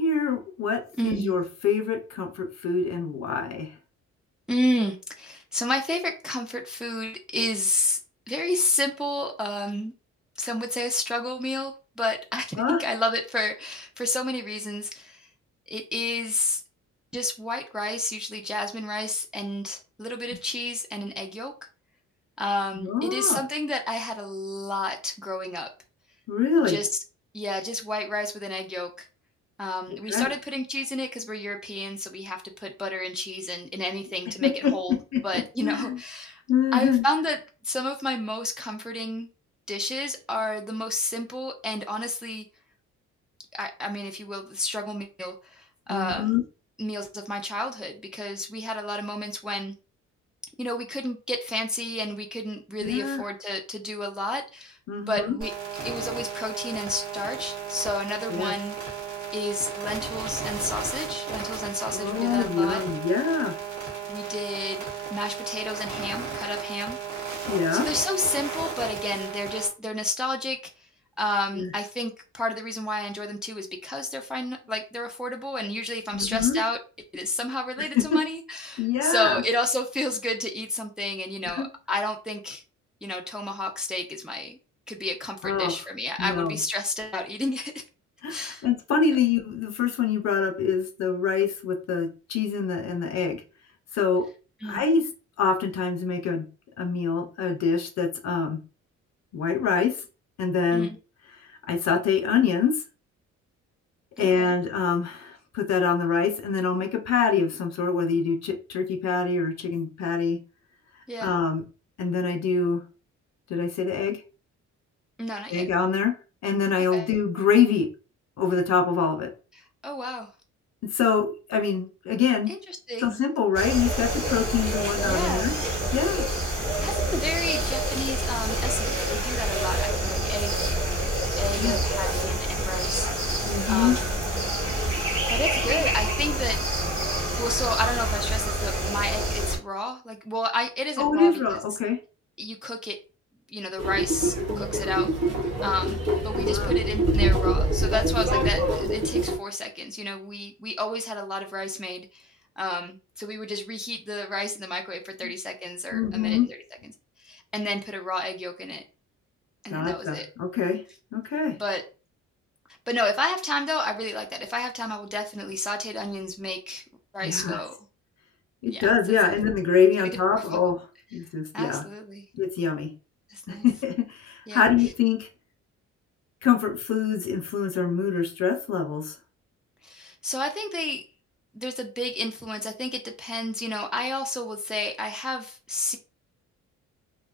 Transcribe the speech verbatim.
Here, what is Mm, your favorite comfort food and why? mm. So my favorite comfort food is very simple. Um, some would say a struggle meal, but I think I Ah, love it for for so many reasons. It is just white rice, usually jasmine rice, and a little bit of cheese and an egg yolk. Um, it is ah, something that I had a lot growing up. really? Just yeah, just white rice with an egg yolk. Um, we Okay. started putting cheese in it because 'cause we're European, so we have to put butter and cheese in in anything to make it whole, but, you know, I've found that some of my most comforting dishes are the most simple and honestly, I I mean, if you will, the struggle meal, um, Mhm. meals of my childhood because we had a lot of moments when you know, we couldn't get fancy and we couldn't really Yeah. afford to to do a lot, but Mhm. we it was always protein and starch. So another Yes. one is lentils and sausage. Lentils and sausage, we did Oh, that a lot. yum. Yeah. We did mashed potatoes and ham, cut up ham. So they're Yeah. so simple, but again, they're just they're nostalgic. Um, I Yes. think part of the reason why I enjoy them too is because they're fine, like they're affordable, and usually if I'm stressed Mhm. out, it is somehow related to money. So Yeah. it also feels good to eat something, and you know, I don't think you know tomahawk steak is my could be a comfort dish Oh, for me. I, I would be no. stressed out eating it. It's funny that you the first one you brought up is the rice with the cheese and the and the egg. So, Mm, I s oftentimes make a a meal, a dish that's, um, white rice, and then mm, I sauté onions okay. and, um, put that on the rice, and then I'll make a patty of some sort, whether you do chi turkey patty or chicken patty, Yeah. um, and then I do did I say the egg? No, not Egg yet. on there, and then I'll Okay. do gravy over the top of all of it. Oh wow. So, I mean, again, so Interesting. simple, right? And you've got your proteins and whatnot in Yeah. there. Yeah. It has a very Japanese, um, essence. They do that a lot, I feel like egg egg and Yes. patty and and rice. Mhm. Um, but it's good. I think that well, so I don't know if I stressed this, but my egg, it's raw. Like, well, I it isn't Oh, it raw is raw, because okay. you cook it, you know, the rice cooks it out. Um, but we just put it in there raw. So that's why I was like that it it takes four seconds. You know, we we always had a lot of rice made. Um, so we would just reheat the rice in the microwave for thirty seconds or a minute and Mhm. thirty seconds and then put a raw egg yolk in it, and then that was Gotcha. it. Okay. Okay. But but no, if I have time though, I really like that. If I have time, I will definitely sauteed onions make rice Yes. go. It Yeah, does, it's yeah, and then the gravy on pretty top, powerful. oh, it's just yeah, Absolutely. it's yummy. That's nice. How Yeah. do you think comfort foods influence our mood or stress levels? So I think they there's a big influence. I think it depends, you know, I also would say I have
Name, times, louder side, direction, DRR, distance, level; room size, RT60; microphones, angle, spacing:
voice 1, 0.0-3.7 12.6-12.8 22.8-23.4 26.3-26.8 30.1-30.3 34.4-34.7 35.1-36.0 36.5-37.0 45.9-46.4 52.8-53.2 54.9-55.4 58.3-58.5 61.9-63.6 67.5-67.8 71.6-71.7 76.1-76.6 78.0-78.2 78.8-79.4 81.6-81.7 85.4-85.7 86.2-86.6 88.2-93.4 93.9-94.2 94.6-95.0 95.4-96.4 96.8-98.6 99.3-99.9 100.4-100.9 101.7-102.7 104.2-110.4 111.2-111.6 112.0-112.8 113.5-114.2 115.5-116.1 116.4-117.9 118.4-119.3 120.8-122.5 123.0-125.5 125.9-126.2 131.6-131.8 133.4-134.0 141.0-142.0 146.4-146.7 155.2-155.3 155.9-156.5 159.7-160.8 161.1-161.5 167.2-167.6 168.6-170.8 171.1-171.8 172.4-172.9 173.5-175.3 176.4-179.1, left 6 dB, 60° left, 6 dB, 0.6 m, -25 dB
voice 2, 1.0-1.3 4.5-8.0 8.3-9.9 10.4-15.3 15.7-16.6 17.1-21.5 22.4-25.7 26.6-27.0 27.3-29.1 29.6-34.9 35.2-36.4 36.7-37.4 37.6-39.3 39.7-42.4 43.5-46.4 46.8-49.7 50.6-55.5 55.8-58.8 59.3-62.8 64.1-67.0 67.7-70.6 71.2-76.8 77.1-82.6 83.0-84.6 84.9-87.8 88.3-88.7 94.6-94.8 100.7-101.0 104.2-104.5 111.1-111.3 115.2-115.7 116.9-117.1 119.5-120.3 122.5-123.2 125.0-125.5 126.8-130.6 131.4-133.3 133.7-134.1 135.0-136.6 137.4-141.6 142.4-143.0 143.5-156.6 157.2-158.8 159.6-160.3 161.6-161.8 162.9-166.8 167.1-167.7 168.7-169.4 170.0-170.6 171.5-172.2 173.3-173.6 174.5-174.9 179.8-181.0 181.5-186.0, left 2 dB, 5° right, 1 dB, 0.4 m, -31 dB
sound 1, 55.4-69.7, right 6 dB, 80° right, 1.1 m, -34 dB
sound 2, 123.5-139.6, right 1 dB, 20° right, 1.2 m, -27 dB
sound 3, 143.8-149.4, right 1 dB, 55° right, 0.8 m, -24 dB
2.6 x 2.2 x 2.4 m, 0.33 s
cardioid pair, 90°, 30 cm